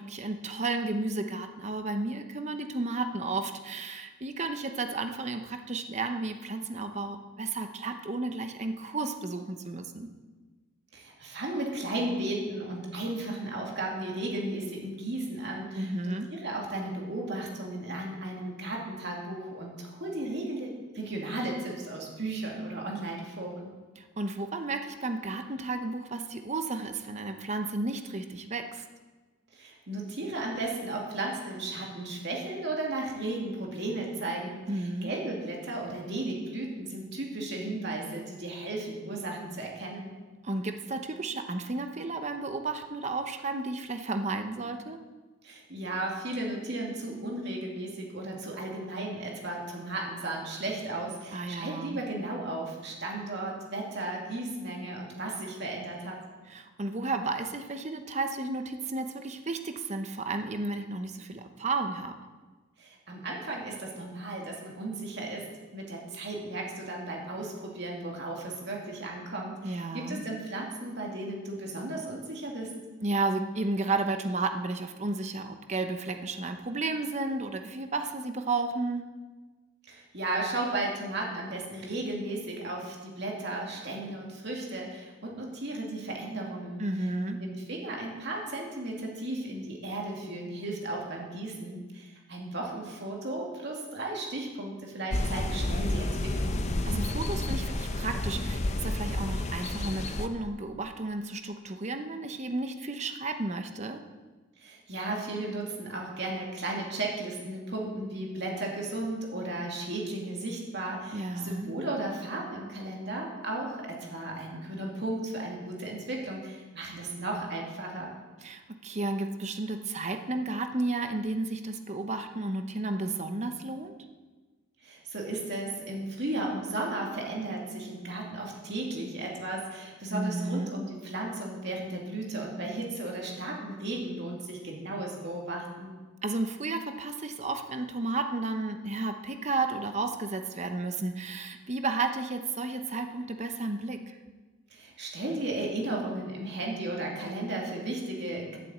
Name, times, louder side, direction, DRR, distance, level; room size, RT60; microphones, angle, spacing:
voice 1, 0.0-10.1 15.7-16.3 24.0-28.8 34.7-35.1 40.4-45.0 51.3-52.0 56.5-62.2 69.6-70.2 73.0-79.0 86.8-87.4 96.8-104.0 111.1-111.7 118.4-123.9 130.1-130.7 136.2-144.2, right 3 dB, 35° right, 7 dB, 0.8 m, -32 dB
voice 2, 10.9-20.7 20.9-23.7 29.5-40.1 45.4-56.2 62.8-65.5 65.7-72.7 79.9-86.8 87.4-96.6 104.6-118.1 124.8-135.9 144.7-148.6, right 2 dB, 60° right, -1 dB, 2.5 m, -35 dB
sound 1, 95.1-100.3, left 1 dB, 35° left, 0.8 m, -30 dB
12.0 x 6.9 x 8.2 m, 1.3 s
head